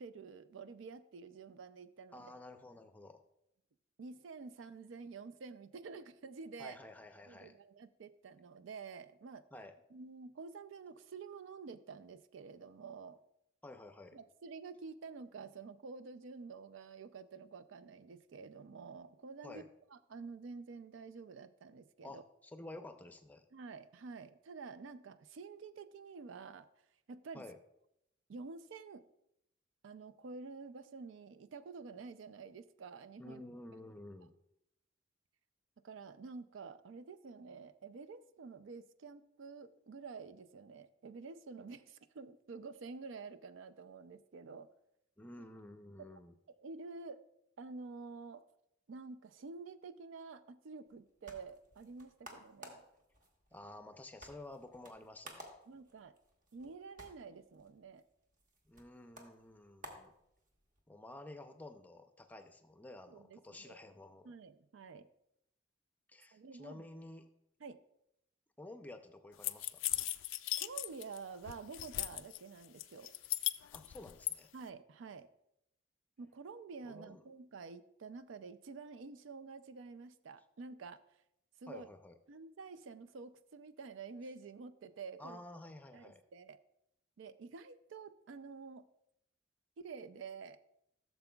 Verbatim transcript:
ペルー、ボリビアっていう順番で行ったのああ、で、なるほど、なるほど。にせん、さんぜん、よんせんみたいな感じはいはいではいはいはい。上がってったので、まあ、はい。うん、高山病の薬も飲んでたんですけれども、はいはいはまあい。薬が効いたのか、その高度順応が良かったのかわかんないんですけれども、高山病はい。はあの全然大丈夫だったんですけど、あ、それは良かったですね。はい、はい。ただ、なんか心理的には、やっぱりはい。よんせんあの超える場所にいたことがないじゃないですか、日うー本に。ん。だからなんかあれですよね、エベレストのベースキャンプぐらいですよね。エベレストのベースキャンプごせんぐらいあるかなと思うんですけど、うーん。いる、あのなんか心理的な圧力ってありましたけどね。ああ、まあ確かにそれは僕もありましたね。なんか逃げられないですもんね。うーん。もう周りがほとんど高いですもんね。あの、そうですね。今年らへんはもはい、はい。そう。ちなれが、みに、はい。コロンビアってどこ行かれました？コロンビアはボゴタだけなんですよ。あ、そうなんですね。はい、はい。もうコロンビアがコロン、今回行った中で一番印象が違いました。なんか、すはいごいはいはい。犯罪者の巣窟みたいなイメージ持ってて、コロンビああ、はいアに対しはいはい。て。で、意外と、あの、綺麗で、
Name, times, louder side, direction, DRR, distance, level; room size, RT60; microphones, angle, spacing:
voice 1, 0.0-2.3 4.0-6.8 7.3-9.4 9.9-13.2 14.1-19.6 19.9-22.2 23.5-26.7 27.1-27.4 28.3-29.0 29.8-33.4 35.8-44.7 46.0-46.2 46.6-47.2 47.6-48.4 48.9-52.8 55.7-56.1 56.5-58.0 63.1-63.8 64.2-65.1 66.3-66.8 67.6-67.8 70.6-73.1 74.5-75.3 76.2-81.0 81.6-81.9 82.3-85.4 85.9-86.6 87.2-88.9 89.8-90.6, right 4 dB, 80° right, 12 dB, 0.4 m, -49 dB
voice 2, 2.1-3.2 6.6-7.5 9.5-9.7 13.6-14.2 19.4-19.7 22.0-23.5 27.3-27.6 33.2-34.3 45.2-46.3 53.5-55.5 58.7-60.1 60.9-64.3 66.1-67.3 68.6-69.8 73.7-74.5 76.8-77.2 81.7-82.1 85.2-86.2, left 2 dB, 10° left, 7 dB, 0.5 m, -51 dB
Blu-Ray case opening, 50.9-60.8, right 1 dB, 40° right, 1.2 m, -57 dB
sound 1, 69.4-71.2 71.5-72.4 72.8-74.3, left 17 dB, 80° left, 0.3 m, -37 dB
14.0 x 6.9 x 2.3 m, 0.82 s
head